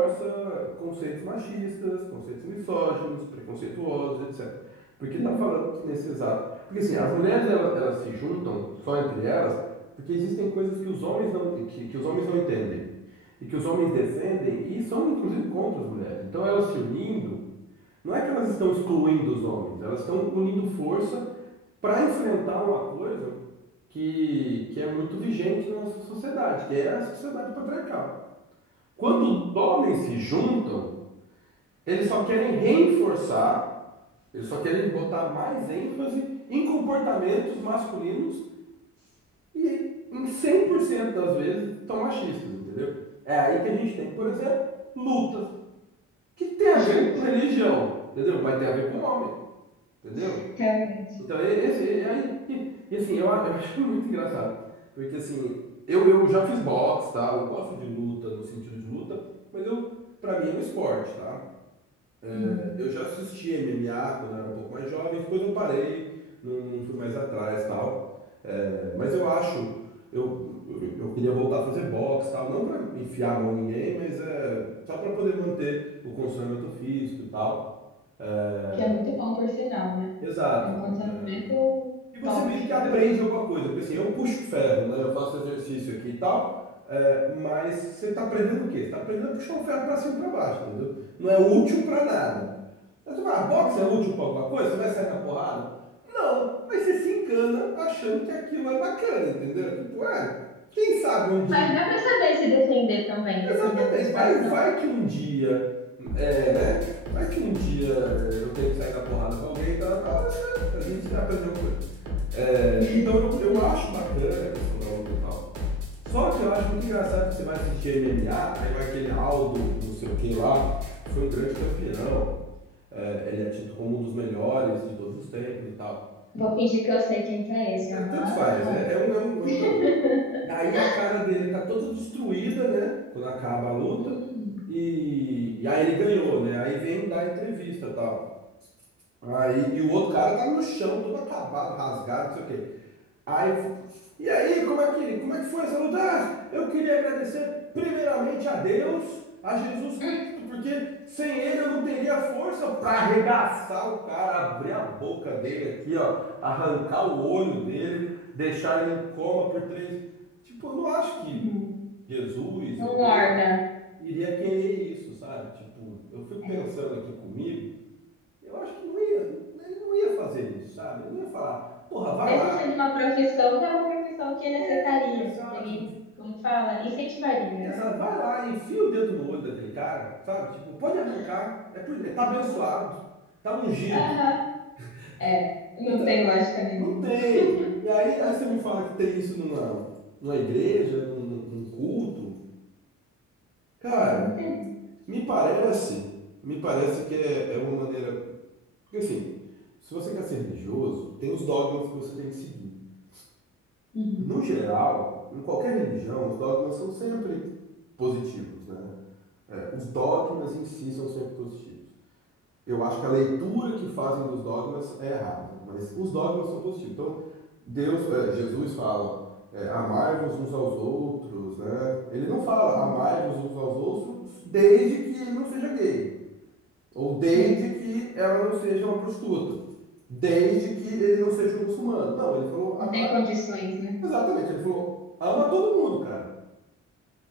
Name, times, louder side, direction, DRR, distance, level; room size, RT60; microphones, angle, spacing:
voice 1, 0.0-4.5 5.0-9.6 10.0-12.8 13.4-17.4 18.0-21.3 21.8-23.4 23.9-28.1 29.0-30.9 31.9-33.6 34.3-38.4 39.5-39.8 40.1-42.9 43.2-44.6 45.0-45.5 46.4-47.9 48.2-49.3 50.0-50.4 51.2-52.6 52.9-54.5 55.0-55.6 55.9-59.2 59.5-59.9 60.2-61.4 62.2-66.0 66.4-68.0 68.4-69.7 70.1-77.6 78.2-78.9 80.2-81.5 82.1-86.5 86.8-90.9 91.2-92.5 93.1-95.7 96.0-100.3 100.7-101.7 103.4-105.6 106.0-111.8 112.3-115.4 116.0-120.7 121.1-122.3 122.9-126.0 127.9-129.8 130.5-134.2 134.7-138.2 139.2-142.6 143.3-143.7 144.2-149.2 149.4-160.0 160.6-161.4 162.1-163.3 164.0-165.5 165.8-167.6 168.4-171.6 171.9-172.6 174.6-175.9 177.6-182.9 183.4-184.0 184.8-185.1 185.8-186.2 186.8-189.8 190.2-192.4 193.8-194.3 195.1-196.0 196.4-198.2 198.9-199.3 199.9-202.7 203.1-203.2 204.2-207.4 208.0-208.9 209.5-211.7 212.7-217.2 217.7-219.1 219.5-226.1 226.9-229.5 230.1-233.1 234.0-234.9 235.2-236.2, right 2 dB, 30° right, -6 dB, 0.7 m, -27 dB
voice 2, 29.1-29.5 44.2-44.4 46.7-47.1 50.2-51.1 62.3-62.7 78.8-80.1 80.6-81.9 82.2-82.4 82.8-82.9 93.5-93.8 101.4-104.5 112.8-113.1 113.5-113.6 126.3-128.8 129.4-130.4 130.7-131.0 134.0-134.6 150.0-150.2 155.4-155.5 161.3-161.8 162.8-163.6 166.4-166.6 172.2-175.9 176.2-177.8 183.9-184.4 185.2-187.1 187.3-187.6 194.0-194.7 203.9-204.3 222.8-222.9 227.3-227.6 232.8-233.9, left 2 dB, 45° left, -5 dB, 1.1 m, -26 dB
Tight Metallic Drum Loop, 106.1-122.4, left 3 dB, 80° right, 0.8 m, -30 dB
2.8 x 2.7 x 2.6 m, 0.95 s
cardioid pair, 90°, 30 cm